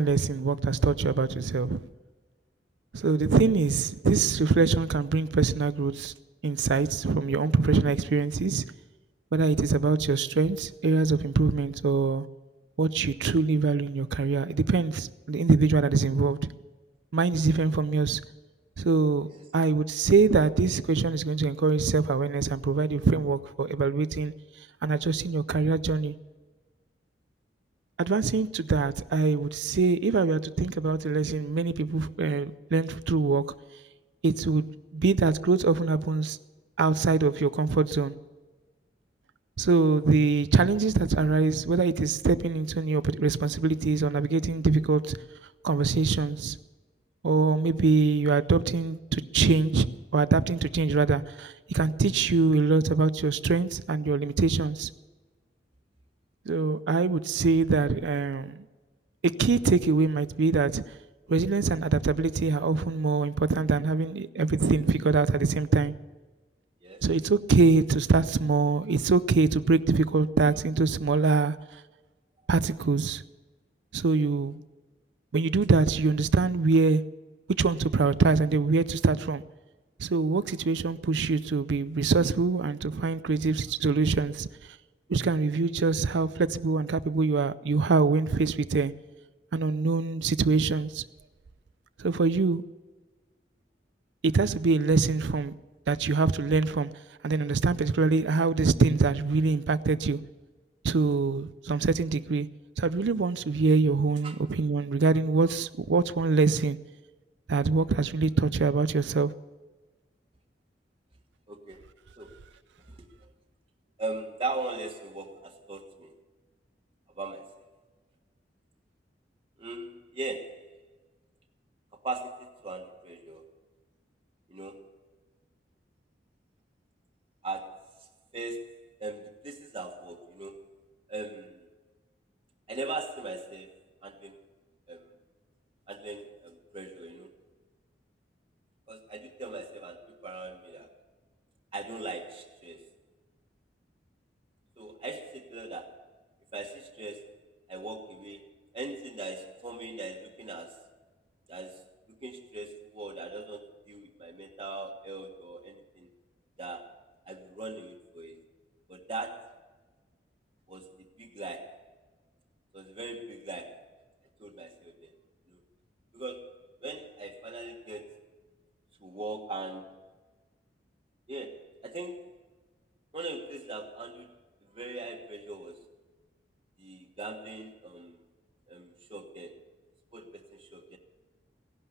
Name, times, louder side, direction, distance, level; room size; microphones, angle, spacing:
voice 1, 0.0-1.8 2.9-6.1 6.4-8.6 9.3-12.3 12.8-16.5 17.1-18.2 18.8-19.3 19.5-24.3 24.8-26.1 28.0-33.4 34.2-36.4 36.8-38.1 39.6-45.2 45.6-46.6 47.2-54.9 56.5-58.6 59.4-60.8 61.3-65.9 67.0-71.6 72.5-73.2 73.9-74.6 75.3-77.0 77.6-79.4 80.0-84.5 85.1-88.9 89.5-91.0 92.0-92.6 94.2-95.5 95.9-96.9 97.2-100.2 100.8-102.5 102.8-106.8 107.5-109.3, right 4 dB, 90° right, 0.5 m, -24 dB
voice 2, 111.5-111.9 112.2-112.4 112.9-113.3 114.0-116.1 117.1-117.6 119.6-120.8 122.0-123.5 124.5-124.9 127.4-128.1 128.3-130.7 131.1-131.6 132.7-133.7 134.0-134.4 134.9-135.1 135.9-137.3 138.9-140.9 141.7-142.8 144.8-146.1 146.5-147.3 147.7-148.5 148.7-150.9 151.5-156.1 156.6-158.4 158.9-159.6 160.7-161.8 162.7-163.9 164.4-165.1 165.5-165.6 166.1-168.2 169.0-170.1 171.3-172.3 173.1-174.3 174.6-175.8 176.8-178.2 178.7-179.6 180.1-181.0, right 2 dB, 30° right, 1.5 m, -40 dB
16.5 x 11.0 x 7.0 m
head